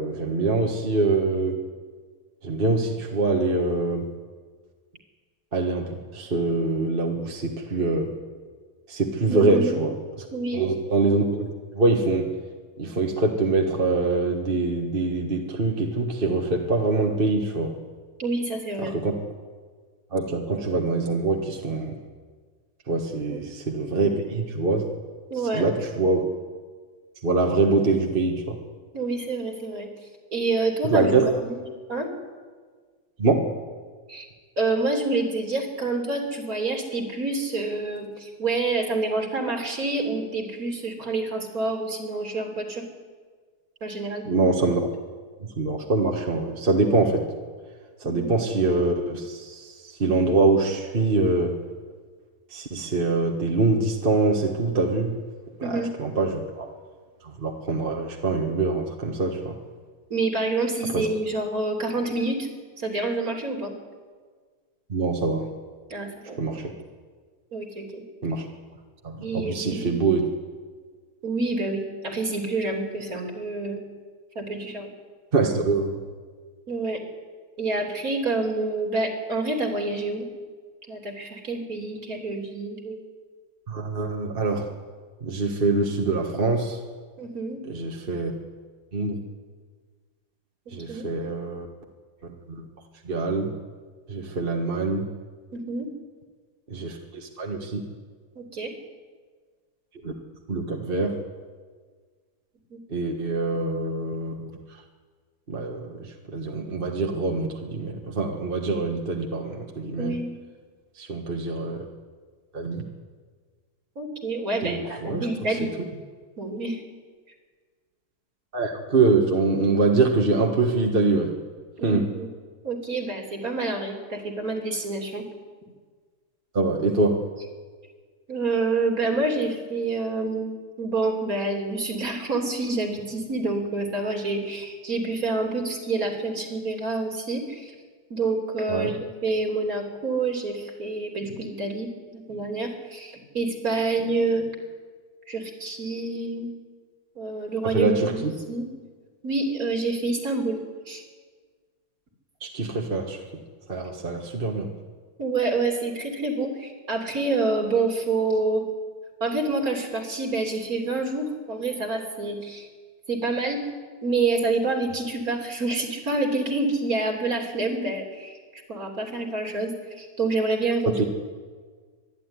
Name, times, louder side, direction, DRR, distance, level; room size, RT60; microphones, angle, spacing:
voice 1, 0.0-1.6 2.4-4.1 5.5-8.1 8.9-10.3 10.5-12.3 12.8-17.7 18.8-19.1 20.1-22.0 22.9-24.9 25.5-26.3 27.2-28.6 30.8-31.3 33.2-33.4 44.3-44.9 45.6-47.2 48.0-51.6 52.5-55.1 55.6-56.7 57.2-59.6 60.9-61.1 64.9-65.5 66.4-66.7 68.2-68.5 69.0-70.3 75.3-76.0 83.7-84.7 85.2-86.8 87.6-88.3 88.9-89.2 90.7-91.7 92.5-92.7 93.1-93.5 94.1-95.1 96.7-97.9 100.0-100.1 100.5-101.2 102.9-104.8 105.5-110.2 111.0-111.8 112.5-112.8 114.6-115.6 118.5-121.3 121.8-122.1 126.5-127.2 138.7-138.9 147.6-148.4 152.4-153.4 153.7-154.7 170.9-171.0, right 3 dB, 35° right, 1 dB, 1.7 m, -24 dB
voice 2, 9.3-9.8 10.3-10.6 18.2-19.0 23.3-23.4 25.3-25.6 28.9-29.9 30.3-31.6 31.9-32.1 34.1-34.3 34.6-42.8 43.8-44.2 48.0-48.3 55.6-55.9 60.1-62.5 62.8-63.7 65.9-66.4 67.5-68.0 69.2-70.0 71.2-73.8 74.4-74.9 76.7-77.0 77.6-80.3 80.9-83.0 87.2-87.6 90.7-91.1 95.5-95.9 98.4-98.7 102.7-102.8 110.0-110.3 114.0-115.7 116.4-116.8 121.8-122.3 122.6-125.2 128.3-130.5 130.8-137.7 138.1-141.9 142.3-144.5 145.3-146.5 147.2-148.2 148.5-148.6 149.2-150.6 150.9-151.0 155.2-158.7 159.2-162.7 163.1-163.6 164.0-168.4 168.7-171.1, right 3 dB, 60° right, 2 dB, 3.6 m, -27 dB
24.0 x 11.5 x 9.8 m, 1.5 s
omnidirectional pair, 1.7 m